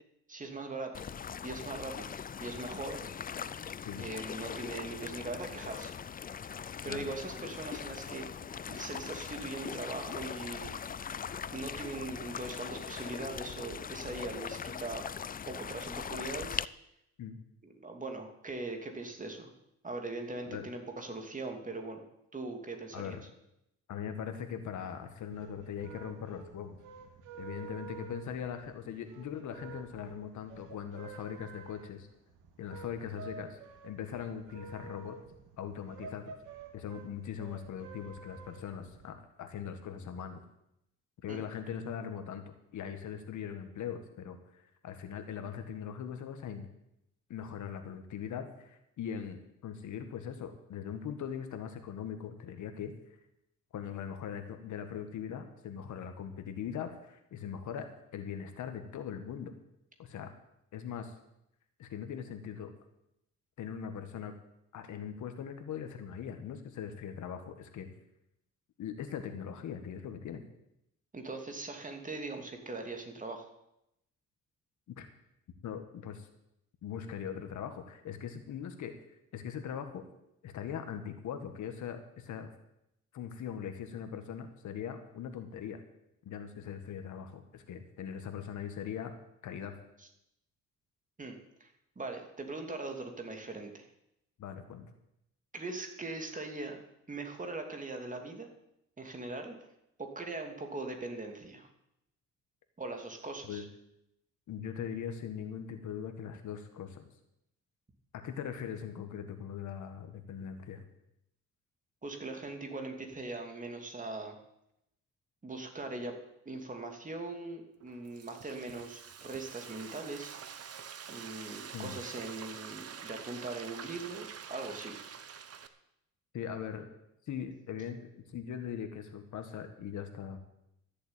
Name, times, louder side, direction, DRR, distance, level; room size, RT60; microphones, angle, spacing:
voice 1, 0.3-1.1 1.4-3.0 4.0-5.9 6.8-8.2 8.6-10.8 11.5-15.1 15.5-16.6 17.6-19.5 19.8-22.0 22.3-23.2 41.3-41.4 71.1-73.5 90.0-90.1 91.2-91.7 92.0-93.9 95.5-96.8 97.1-98.5 99.0-99.5 100.0-101.7 102.8-103.7 112.0-114.4 115.4-116.1 116.4-120.4 121.1-124.9, right 2 dB, 25° right, 4 dB, 2.8 m, -41 dB
sound 1, 0.9-16.7, left 7 dB, 30° left, 0.5 m, -41 dB
voice 2, 23.9-26.8 27.3-32.1 32.6-33.6 33.8-35.2 35.6-36.3 36.7-40.4 41.2-42.4 42.7-44.4 44.8-46.7 47.3-52.9 53.7-59.5 60.0-60.3 60.7-61.1 61.8-62.7 63.6-64.3 64.7-67.9 68.8-70.4 75.0-75.1 75.6-76.3 76.8-78.9 79.3-80.0 80.4-82.5 83.1-85.8 86.3-89.1 89.4-89.8 94.4-94.9 103.4-103.6 104.5-107.1 108.1-110.8 121.7-122.0 126.3-126.9 127.3-130.4, left 8 dB, 75° left, 7 dB, 1.9 m, -40 dB
sound 2, 25.1-39.1, right 5 dB, 85° right, 2.2 m, -50 dB
Frying (food), 117.8-125.7, right 7 dB, 55° right, 1.3 m, -47 dB
14.0 x 7.8 x 9.0 m, 0.81 s
cardioid pair, 90°, 30 cm